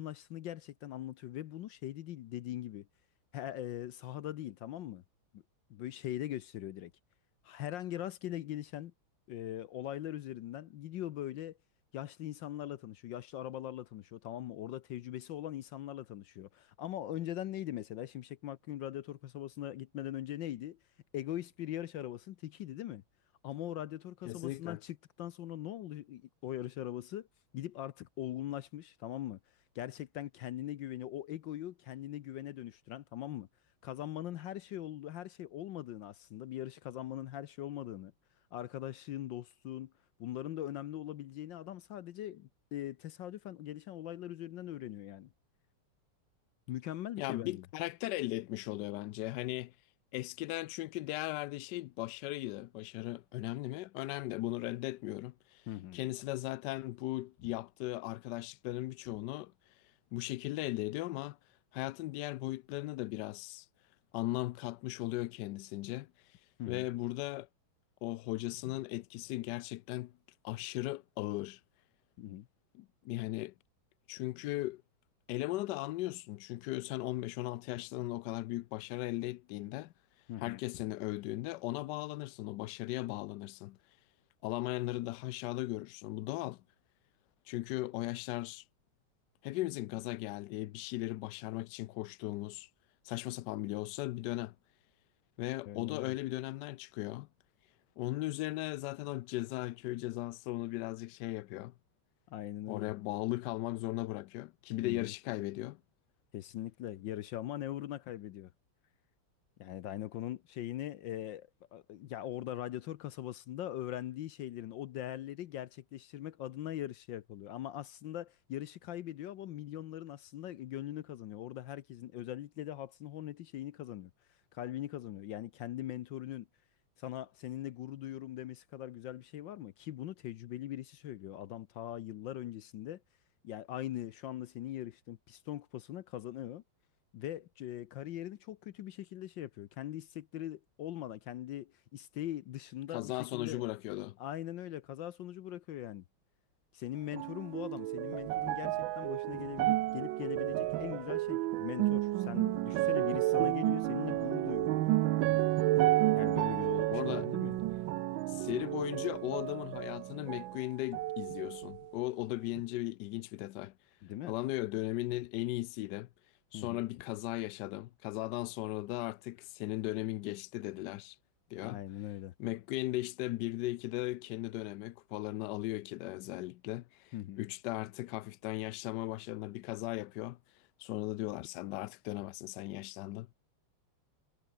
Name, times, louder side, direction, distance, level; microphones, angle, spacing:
voice 1, 0.0-2.9 3.3-5.0 5.7-6.9 7.4-8.9 9.3-11.6 11.9-20.8 21.1-23.0 23.4-27.3 27.5-29.4 29.7-33.5 33.8-38.1 38.5-39.9 40.2-45.3 46.7-47.6 55.7-56.0 66.6-66.9 72.2-72.5 80.3-80.6 95.7-96.1 102.3-102.9 104.8-105.1 106.3-108.5 109.6-124.1 124.5-126.5 127.0-133.0 133.4-136.6 137.1-143.6 144.2-146.0 146.7-155.0 156.1-157.6 164.0-164.3 166.5-166.8 171.6-172.3 177.1-177.4, left 13 dB, 70° left, 1.3 m, -41 dB
voice 2, 24.3-24.8 47.2-49.7 50.1-55.6 55.9-59.5 60.1-61.4 61.7-63.6 64.1-66.1 66.7-67.5 68.0-70.1 70.4-71.6 72.7-73.5 74.1-74.8 75.3-79.9 80.4-83.8 84.4-86.6 87.5-88.6 89.4-92.7 93.1-94.5 95.4-97.3 98.0-101.7 102.7-105.8 142.9-144.2 156.9-157.3 158.3-163.7 164.2-166.1 166.5-171.2 171.5-171.8 172.4-180.4 180.8-183.3, left 17 dB, 85° left, 0.9 m, -37 dB
sound 1, 147.1-160.6 160.9-161.9 162.6-162.7, right 16 dB, 75° right, 1.3 m, -31 dB
omnidirectional pair, 2.4 m